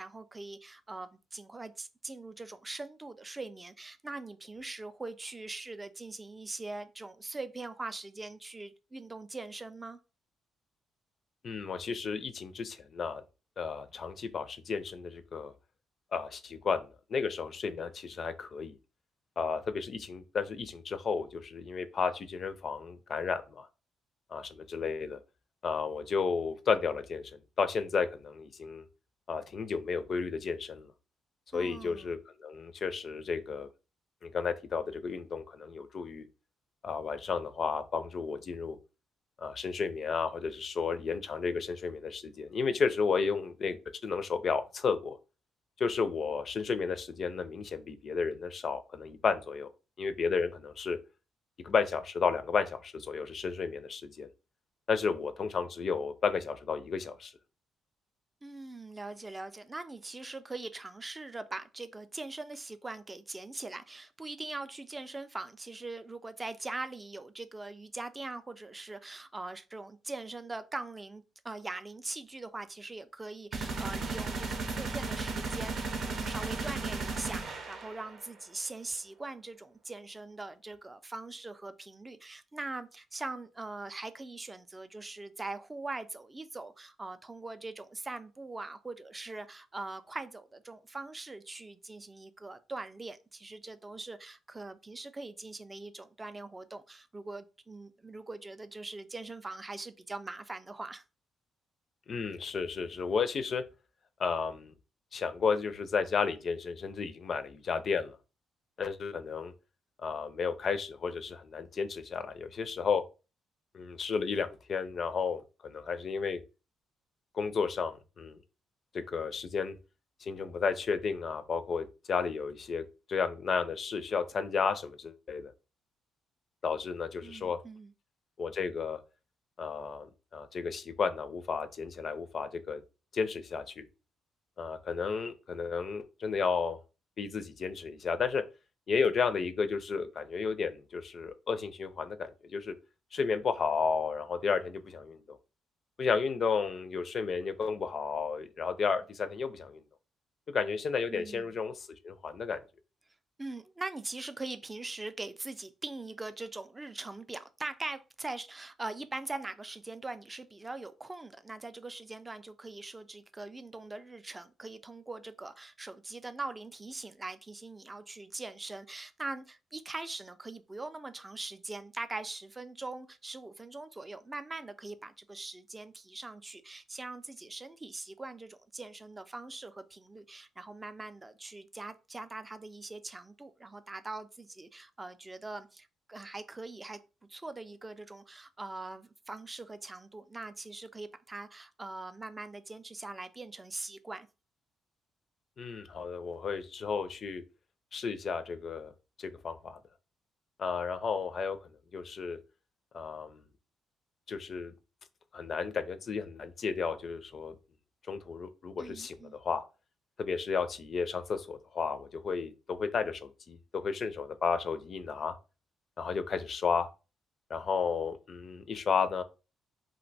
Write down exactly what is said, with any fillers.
然后可以呃尽快进进入这种深度的睡眠。那你平时会去试着进行一些这种碎片化时间去运动健身吗？嗯，我其实疫情之前呢，呃，长期保持健身的这个呃习惯呢，那个时候睡眠其实还可以，啊、特别是疫情，但是疫情之后，就是因为怕去健身房感染嘛，啊什么之类的，啊、我就断掉了健身，到现在可能已经啊、挺久没有规律的健身了，所以就嗯。是可能确实这个你刚才提到的这个运动，可能有助于啊、晚上的话帮助我进入啊深睡眠啊，或者是说延长这个深睡眠的时间，因为确实我也用那个智能手表测过，就是我深睡眠的时间呢，明显比别的人呢少，可能一半左右。因为别的人可能是一个半小时到两个半小时左右是深睡眠的时间，但是我通常只有半个小时到一个小时。嗯，了解了解。那你其实可以尝试着把这个健身的习惯给捡起来，不一定要去健身房。其实如果在家里有这个瑜伽垫啊，或者是呃这种健身的杠铃、呃哑铃器具的话，其实也可以呃利用这种碎片的时间，嗯稍微锻炼一下，然后让自己先习惯这种健身的这个方式和频率。那像呃还可以选择就是在户外走一走，呃，通过这种散步啊，或者是呃快走的这种方式去进行一个锻炼，其实这都是可平时可以进行的一种锻炼活动。如果嗯，如果觉得就是健身房还是比较麻烦的话，嗯，是是是，我其实，嗯，想过就是在家里健身，甚至已经买了瑜伽垫了，但是可能啊、没有开始，或者是很难坚持下来。有些时候，嗯，试了一两天，然后可能还是因为工作上，嗯，这个时间行程不太确定啊，包括家里有一些这样那样的事需要参加什么之类的，导致呢，就是说嗯嗯。我这个呃呃这个习惯呢无法捡起来，无法这个坚持下去，呃，可能可能真的要逼自己坚持一下，但是也有这样的一个就是感觉有点就是恶性循环的感觉，就是睡眠不好，然后第二天就不想运动，不想运动就睡眠就更不好，然后第二第三天又不想运动，就感觉现在有点陷入这种死循环的感觉。嗯，那你其实可以平时给自己定一个这种日程表，大概在呃，一般在哪个时间段你是比较有空的，那在这个时间段就可以设置一个运动的日程，可以通过这个手机的闹铃提醒来提醒你要去健身。那一开始呢，可以不用那么长时间，大概十分钟、十五分钟左右，慢慢的可以把这个时间提上去，先让自己身体习惯这种健身的方式和频率。然后慢慢的去加加大它的一些强度，然后达到自己，呃，觉得，呃，还可以、还不错的一个这种，呃，方式和强度。那其实可以把它，呃，慢慢的坚持下来，变成习惯。嗯，好的，我会之后去试一下这个这个方法的。啊，然后还有可能就是，嗯，就是很难感觉自己很难戒掉，就是说嗯中途如如果是醒了的嗯嗯。话，特别是要起夜上厕所的话，我就会都会带着手机，都会顺手的把手机一拿，然后就开始刷，然后嗯一刷呢。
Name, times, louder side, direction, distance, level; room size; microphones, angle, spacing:
voice 1, 0.0-10.0 31.5-32.1 58.4-101.0 127.2-127.9 151.1-151.5 153.4-187.0 187.3-194.3 208.8-209.4, right 2 dB, 20° right, 0.4 m, -42 dB
voice 2, 11.4-13.2 13.6-15.5 16.1-18.7 19.4-23.7 24.3-25.2 25.6-27.3 27.6-28.8 29.3-30.9 31.5-33.7 34.2-36.2 36.8-38.8 39.4-43.8 44.0-45.2 45.8-49.7 50.0-51.0 51.6-54.3 54.9-57.3 102.1-103.6 104.2-104.7 105.1-108.2 108.8-109.5 110.0-113.0 113.7-116.4 117.3-118.4 118.9-119.7 120.2-125.5 126.6-127.6 128.4-129.0 129.6-132.8 133.1-133.8 134.6-136.8 137.2-138.4 138.9-142.7 143.1-145.4 146.0-149.8 150.5-152.6 195.6-197.4 197.9-198.9 199.2-199.8 200.6-201.6 201.9-202.4 202.9-203.4 204.3-204.7 205.3-207.5 208.1-209.6 210.2-215.3 216.0-216.9 217.5-219.2, left 5 dB, 50° left, 0.4 m, -33 dB
sound 1, 73.5-78.3, right 3 dB, 60° right, 0.6 m, -35 dB
2.5 x 2.1 x 4.0 m
cardioid pair, 90°, 0 cm